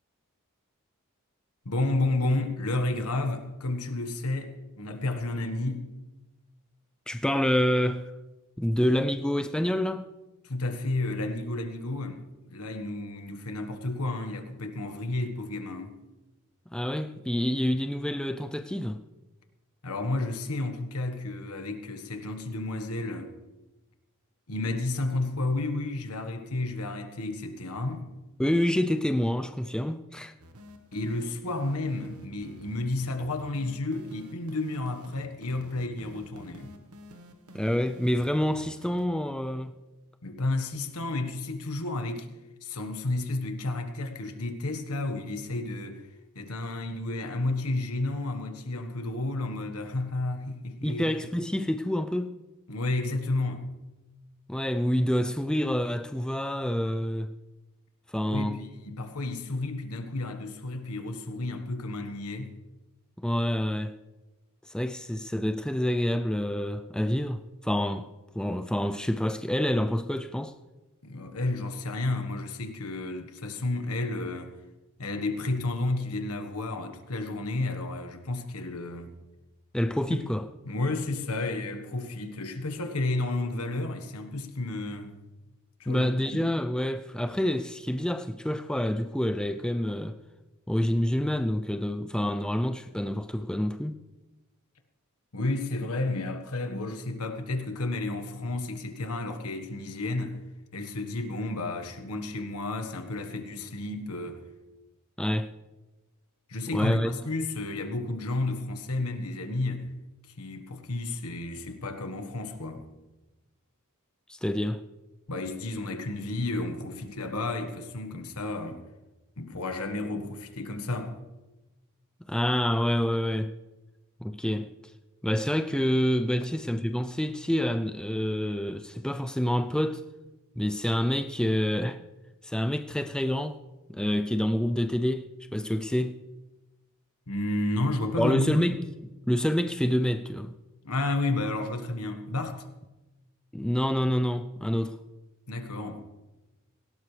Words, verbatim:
Bon, bon, bon, l'heure est grave. Comme tu le sais, on a perdu un ami. Tu parles euh, de l'amigo espagnol, là? Tout à fait, euh, l'amigo, l'amigo. Là, il nous, il nous fait n'importe quoi, hein. Il a complètement vrillé, le pauvre gamin. Ah ouais? Il il y a eu des nouvelles euh, tentatives? Alors moi, je sais en tout cas qu'avec cette gentille demoiselle, il m'a dit cinquante fois oui, oui, je vais arrêter, je vais arrêter, et cetera. Oui, oui, j'étais témoin, je confirme. Et le soir même, mais il me dit ça droit dans les yeux, et une demi-heure après, et hop là, il y est retourné. Ah ouais? Mais vraiment insistant? euh, Mais pas insistant, mais tu sais, toujours avec son, son espèce de caractère que je déteste là, où il essaye de d'être un, il est à moitié gênant, à moitié un peu drôle, en mode ah, ah, hé, hé, Hyper hé. expressif et tout, un peu? Ouais, exactement. Ouais, où il doit sourire euh, à tout va. euh, Oui, Enfin, puis parfois il sourit, puis d'un coup il arrête de sourire, puis il ressourit un peu comme un niais. ouais, ouais. C'est vrai que c'est- ça doit être très désagréable euh, à vivre. Enfin, pour- enfin, je sais pas ce qu'elle, elle en pense quoi, tu penses? Euh, Elle, j'en sais rien. Moi, je sais que de toute façon, elle, euh, elle a des prétendants qui viennent la voir euh, toute la journée. Alors, euh, je pense qu'elle. euh, Elle profite, quoi. Ouais, c'est ça, et elle profite. Je suis pas sûr qu'elle ait énormément de valeur, et c'est un peu ce qui me. Tu vois. Bah déjà, ouais. Après, ce qui est bizarre, c'est que tu vois, je crois, du coup, elle avait quand même euh, origine musulmane, donc, euh, dans- enfin, normalement, tu fais pas n'importe quoi non plus. Oui, c'est vrai, mais après, bon, je sais pas, peut-être que comme elle est en France, et cetera, alors qu'elle est tunisienne, elle se dit, bon, bah, je suis loin de chez moi, c'est un peu la fête du slip. euh. Ouais, Je sais qu'en ouais, ouais. Erasmus, euh, il y a beaucoup de gens, de Français, même des amis, qui, pour qui c'est c'est pas comme en France, quoi. C'est-à-dire. Bah, ils se disent, on n'a qu'une vie, euh, on profite là-bas, et de toute façon, comme ça, euh, on pourra jamais reprofiter comme ça. Ah, ouais, ouais, ouais. Ok. Bah, c'est vrai que, bah, tu sais, ça me fait penser, tu sais, à, euh, c'est pas forcément un pote, mais c'est un mec, euh, c'est un mec très très grand, euh, qui est dans mon groupe de T D. Je sais pas si tu vois qui c'est. Hmm, non, je vois pas Alors, le seul vraiment. mec, le seul mec qui fait deux mètres, tu vois. Ah oui, bah alors je vois très bien. Bart? Non, non, non, non, un autre. D'accord.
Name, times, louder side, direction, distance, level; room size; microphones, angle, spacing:
voice 1, 1.6-5.9 10.4-15.9 19.8-23.3 24.5-28.1 30.9-36.7 40.2-42.3 42.6-46.1 46.3-51.1 52.7-53.7 58.2-62.6 71.0-74.5 75.0-79.1 80.1-80.2 80.6-85.2 85.8-86.4 95.3-100.4 100.7-104.4 106.5-109.9 110.4-112.9 115.3-118.8 119.4-121.1 137.3-138.6 140.8-142.7 145.5-146.1, left 2 dB, 80° left, 1.4 m, -31 dB
voice 2, 7.1-8.1 8.6-10.1 16.7-19.0 28.4-30.3 37.5-39.8 50.8-52.4 54.5-57.3 58.1-58.6 63.2-64.0 64.7-68.1 68.3-70.6 79.7-80.5 85.9-90.2 90.7-94.0 105.2-105.5 106.7-107.2 114.3-114.8 122.3-123.5 124.2-124.7 125.2-130.0 130.6-132.0 132.4-133.6 133.9-135.3 135.5-136.2 138.2-140.5 143.5-145.0, equal, 5° left, 0.4 m, -27 dB
sound 1, 30.4-39.1, left 1 dB, 80° right, 1.3 m, -50 dB
18.0 x 17.5 x 3.3 m
head